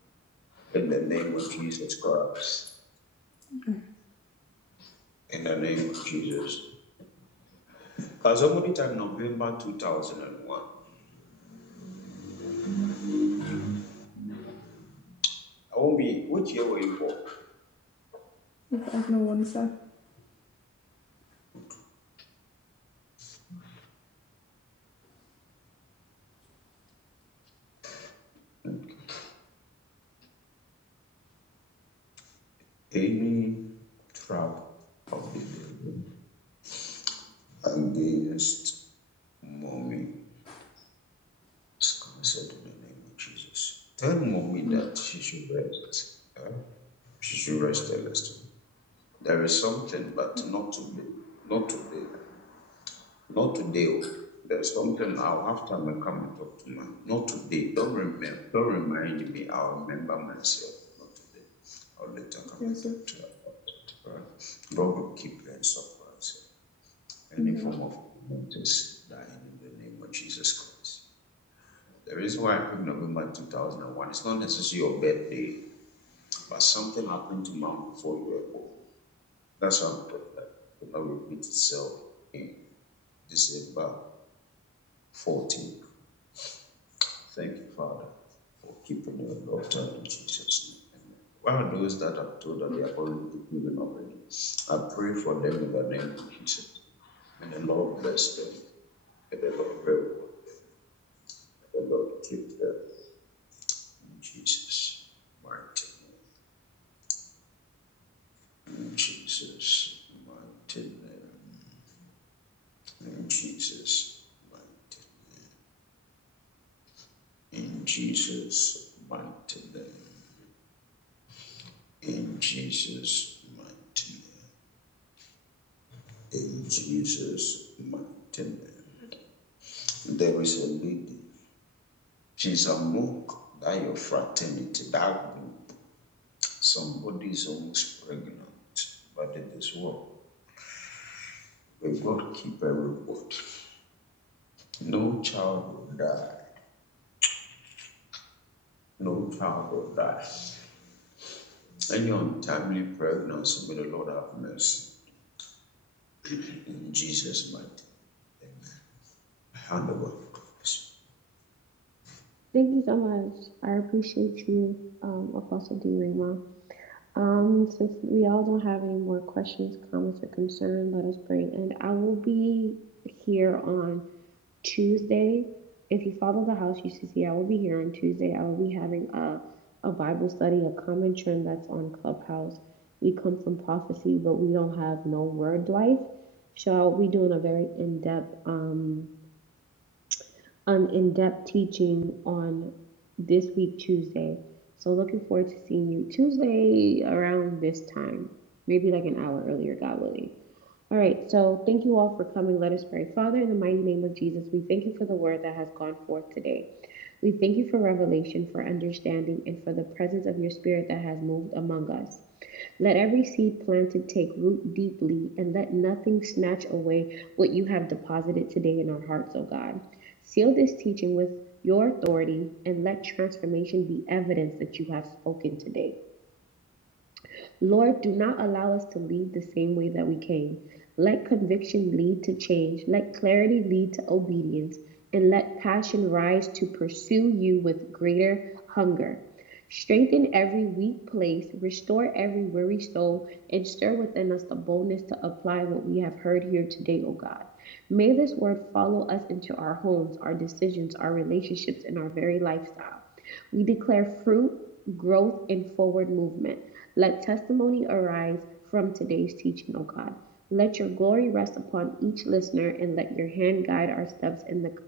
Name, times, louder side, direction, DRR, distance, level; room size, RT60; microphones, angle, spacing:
voice 1, 0.7-2.7 4.8-4.9 5.3-6.7 7.7-10.6 11.2-15.4 15.7-17.2 21.5-21.6 23.2-23.8 27.8-28.1 28.6-29.3 32.9-33.7 34.1-34.6 35.1-36.1 36.6-37.2 37.6-38.7 39.4-40.2 41.8-43.7 44.0-46.1 46.4-46.6 47.2-48.5 49.2-52.6 52.9-53.0 53.3-54.1 54.4-61.1 61.3-62.7 64.0-66.4 67.3-67.9 68.2-71.0 72.1-75.7 76.3-78.7 79.6-80.5 80.8-81.9 82.3-82.5 83.3-84.0 85.1-85.7 86.4-86.6 87.0-88.0 88.6-90.7 91.0-91.1 91.4-96.6 97.3-98.6 99.3-100.5 101.3-101.4 101.7-102.7 103.7-105.0 105.4-105.9 108.7-111.6 113.0-114.1 114.5-114.6 117.0-117.1 117.5-120.0 120.4-120.5 121.3-121.7 122.0-124.3 126.3-128.6 128.9-129.1 129.6-131.2 132.4-135.5 136.4-138.9 139.2-140.0 140.6-141.4 141.8-143.7 144.7-146.4 147.2-147.3 147.6-147.9 148.1-148.2 149.0-154.8 155.4-155.5 156.2-157.7 158.4-158.8 159.5-160.2 160.6-160.8 162.1-162.2, left 3 dB, 50° left, 6 dB, 1.0 m, -31 dB
voice 2, 3.5-3.8 5.9-6.1 6.4-6.5 13.4-13.5 16.9-17.0 17.3-17.4 18.7-19.7 40.5-40.7 44.7-45.1 55.0-55.1 57.8-57.9 62.6-63.0 67.4-67.8 92.7-92.9, left 3 dB, 25° left, 4 dB, 0.4 m, -31 dB
voice 3, 162.5-163.3 163.6-166.4 166.8-172.7 173.3-174.0 174.6-175.4 175.9-179.4 179.8-182.5 183.0-186.0 186.6-189.1 190.7-192.7 193.2-194.4 194.9-198.3 198.7-200.3 200.9-206.6 206.9-212.1 212.4-219.8 220.3-221.3 221.6-225.9 227.3-230.6 231.0-234.7 235.1-238.4 238.7-239.2 239.5-243.2 243.5-253.0 253.2-254.5 254.9-258.4 258.7-260.2 260.5-264.8, right 5 dB, 40° right, 11 dB, 0.3 m, -26 dB
Keyboard (musical), 235.9-238.7, right 5 dB, 85° right, 1.3 m, -50 dB
10.0 x 6.3 x 3.4 m, 0.92 s
head